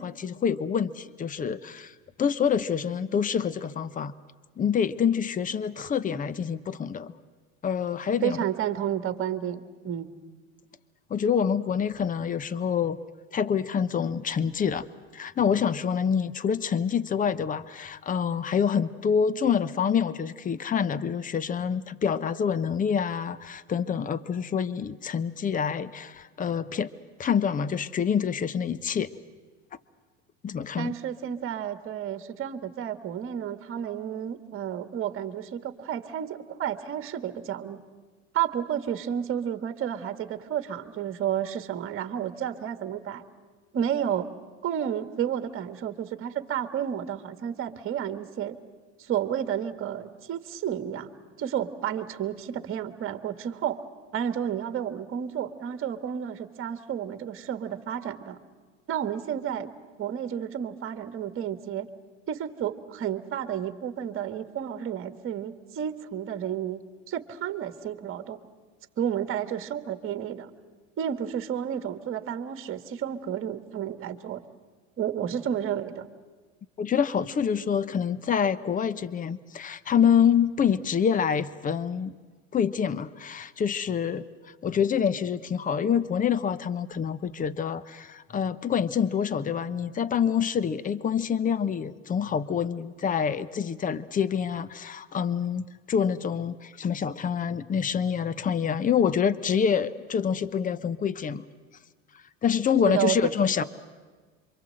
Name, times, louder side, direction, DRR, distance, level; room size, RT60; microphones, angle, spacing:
voice 1, 0.0-4.1 4.6-7.1 7.6-8.4 11.1-13.0 13.3-14.8 15.1-26.9 27.2-29.1 30.4-30.9 76.8-82.1 82.5-84.3 84.6-101.4 102.4-103.6, left 7 dB, 20° left, 16 dB, 1.0 m, -26 dB
voice 2, 8.2-10.1 30.8-37.8 38.3-43.2 43.7-44.3 44.6-48.5 49.0-51.1 51.4-53.8 54.1-58.4 58.9-59.7 60.0-61.9 62.3-66.8 67.1-68.4 69.0-70.5 71.0-74.4 75.0-76.1 102.8-103.2, right 9 dB, 35° right, 9 dB, 1.9 m, -31 dB
27.0 x 24.5 x 7.8 m, 1.4 s
hypercardioid pair, 105°, 37 cm